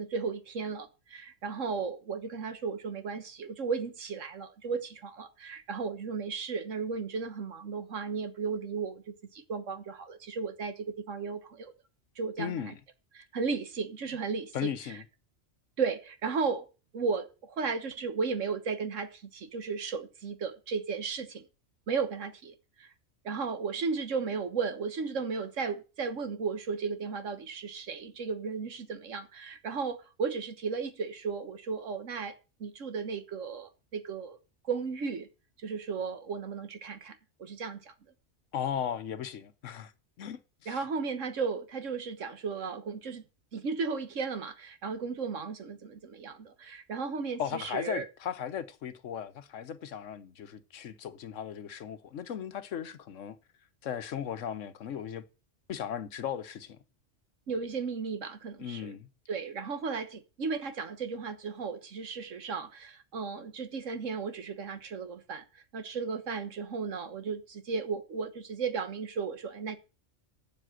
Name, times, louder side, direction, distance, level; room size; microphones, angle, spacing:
voice 1, 0.0-11.7 12.2-12.7 13.1-14.7 15.8-16.6 16.9-21.4 21.9-22.9 23.2-32.3 32.6-34.4 34.6-35.3 35.6-37.9 40.7-43.2 43.5-48.0 57.5-59.0 59.3-69.8, right 5 dB, 90° right, 1.6 m, -35 dB
voice 2, 12.4-12.7 14.5-15.0 38.5-39.9 40.2-40.8 47.4-53.4 53.8-55.2 55.7-56.8 58.6-59.1, left 9 dB, 85° left, 1.2 m, -36 dB
7.5 x 7.5 x 7.8 m
omnidirectional pair, 1.3 m